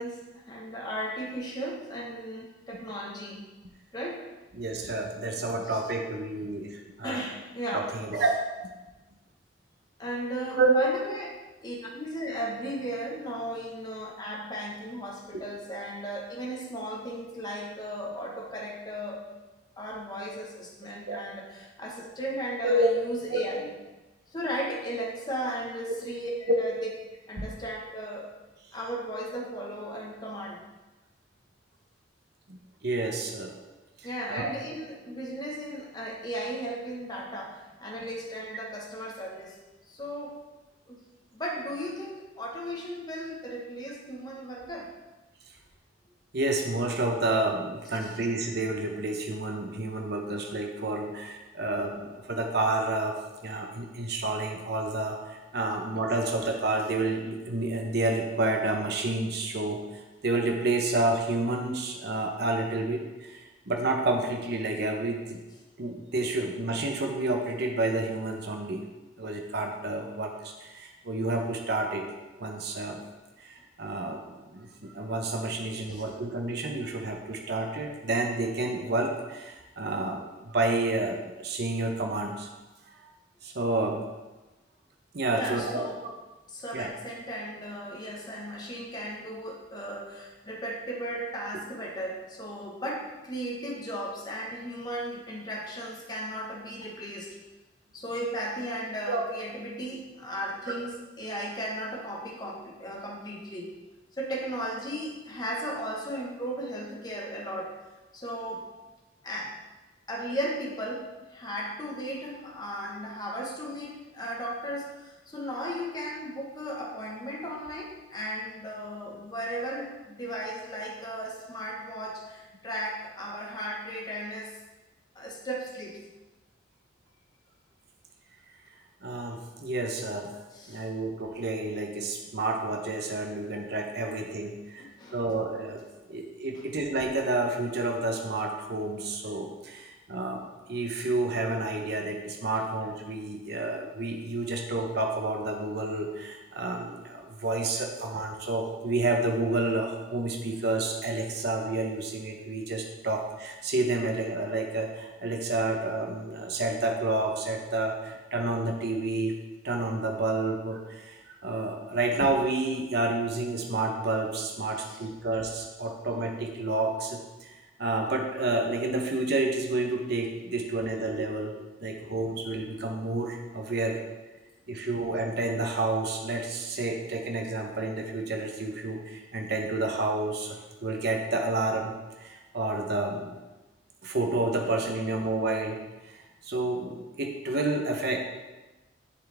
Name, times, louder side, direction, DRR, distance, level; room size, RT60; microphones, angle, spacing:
voice 1, 0.0-3.4 3.9-4.2 5.6-5.8 7.0-7.9 10.0-19.2 19.8-23.7 24.3-26.7 27.3-28.3 28.7-30.6 34.0-39.6 39.9-40.4 40.9-41.0 41.3-44.9 48.0-48.1 75.9-76.0 85.3-86.0 86.5-97.3 97.9-103.7 104.2-107.8 108.1-108.7 109.2-109.6 110.1-124.6 125.1-126.0 130.5-130.9 134.8-135.2 136.5-136.6 164.8-165.0 172.0-172.1, equal, 25° left, -2 dB, 1.2 m, -36 dB
voice 2, 4.5-7.2 7.7-8.3 10.5-10.8 21.0-21.2 22.6-22.9 23.3-23.4 27.4-27.5 32.5-33.5 34.3-34.5 46.3-53.2 53.4-55.2 55.5-65.4 65.8-68.8 69.2-72.1 72.4-73.0 73.4-82.5 83.4-84.0 85.1-85.9 86.7-86.9 99.1-99.3 129.0-130.3 130.7-135.8 136.1-159.3 159.6-171.5 171.8-174.0 174.7-181.9 182.2-183.4 184.0-185.8 186.0-188.2, right 2 dB, 60° right, 2 dB, 0.9 m, -29 dB
7.2 x 7.1 x 3.4 m, 1.1 s
head